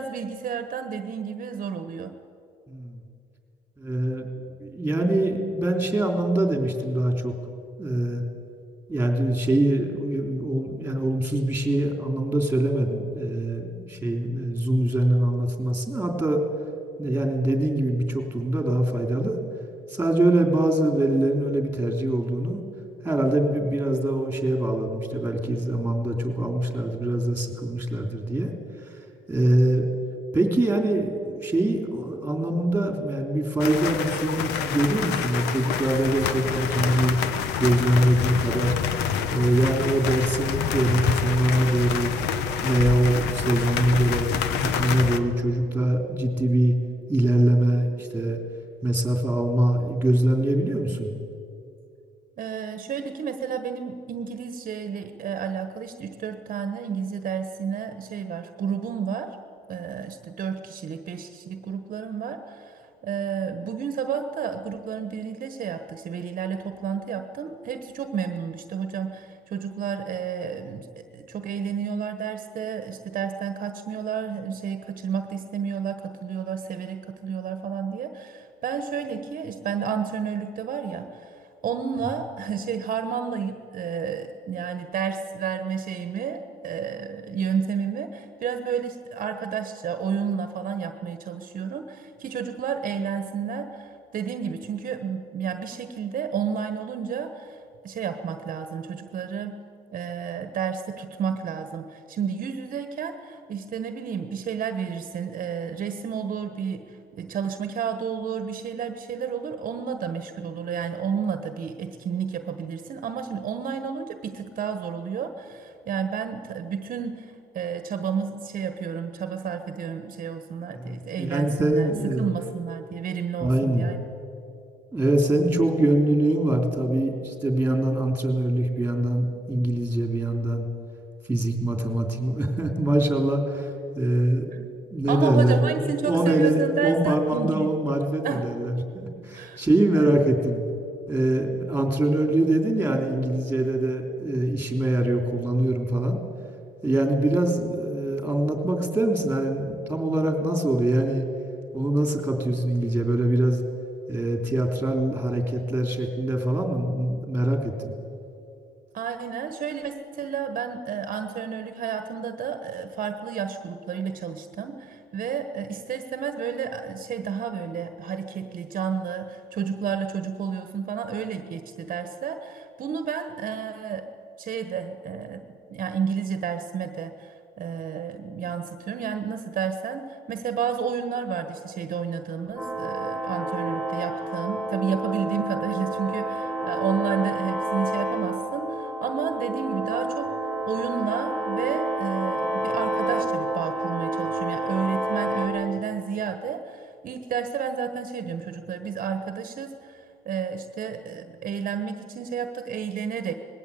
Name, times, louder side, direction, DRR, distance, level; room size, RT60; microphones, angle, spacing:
voice 1, 0.0-2.1 52.4-59.4 59.7-97.6 97.8-99.6 99.9-124.0 135.1-137.7 138.2-138.5 139.3-139.7 139.9-140.2 158.9-174.1 174.4-190.3 190.7-203.3, right 7 dB, 55° right, 8 dB, 1.3 m, -31 dB
voice 2, 2.7-3.0 3.8-4.3 4.6-7.3 7.8-8.2 8.9-16.4 17.0-19.4 19.9-22.6 23.0-28.5 28.9-29.0 29.3-29.9 30.3-37.2 37.6-38.7 39.3-42.1 42.6-46.7 47.1-48.4 48.8-51.2 120.7-122.2 123.4-123.9 124.9-130.6 131.3-140.6 141.1-146.2 146.8-151.2 151.7-153.6 154.1-157.9, right 1 dB, 10° right, 4 dB, 3.4 m, -23 dB
sound 1, 33.6-45.2, left 8 dB, 90° left, 1.1 m, -27 dB
Increasing Minor Tone, 182.6-195.5, right 2 dB, 5° left, 5.3 m, -29 dB
20.5 x 16.5 x 8.5 m, 2.5 s
cardioid pair, 110°, 17 cm